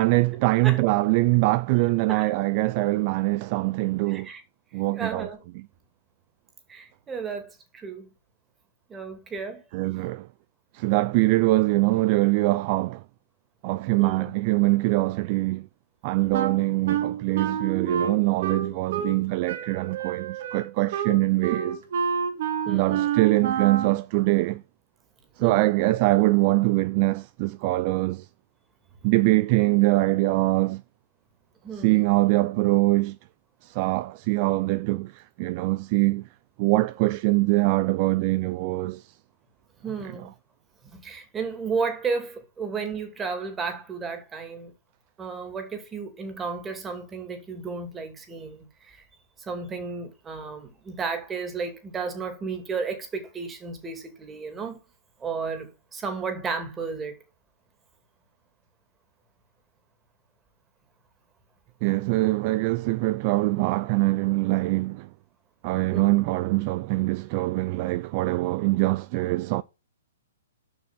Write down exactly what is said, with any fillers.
manage time traveling back to them, then I, I guess I will manage something to work it out Uh-huh. for me. Yeah, that's true. Okay. Yes, sir. So that period was, you know, really a hub of human Hmm. human curiosity and learning, a place where you know knowledge was being collected and coins que- questioned in ways that Hmm. still influence us today. So I Hmm. guess I would want to witness the scholars debating their ideas, seeing Hmm. how they approached, saw, see how they took, you know, see what questions they had about the universe. You Hmm. know, And what if, when you travel back to that time, uh, what if you encounter something that you don't like seeing? Something um, that is like does not meet your expectations, basically, you know, or somewhat dampers it. okay, so if, I guess if I travel back and I didn't like, uh, you know, Hmm. encountered something disturbing like whatever injustice, some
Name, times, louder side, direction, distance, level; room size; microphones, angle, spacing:
voice 1, 0.0-4.3 4.7-5.3 5.6-5.7 9.7-10.3 10.7-13.0 13.6-15.7 16.0-21.8 22.7-24.6 25.4-28.3 29.0-30.8 31.8-33.2 33.6-36.3 36.6-39.0 61.8-65.1 65.6-69.6, right 21 dB, 40° right, 0.4 m, -23 dB
voice 2, 4.0-4.4 4.9-5.4 6.7-8.1 8.9-9.6 14.0-14.3 22.6-23.1 25.4-25.7 31.6-32.0 39.8-40.3 40.8-44.7 45.2-49.0 49.4-54.8 55.2-57.2 65.9-66.1, right 5 dB, 15° right, 2.7 m, -33 dB
Wind instrument woodwind instrument, 16.3-19.2 19.5-24.0, right 8 dB, 60° right, 2.5 m, -28 dB
7.1 x 6.0 x 7.4 m
hypercardioid pair, 130°, 0 cm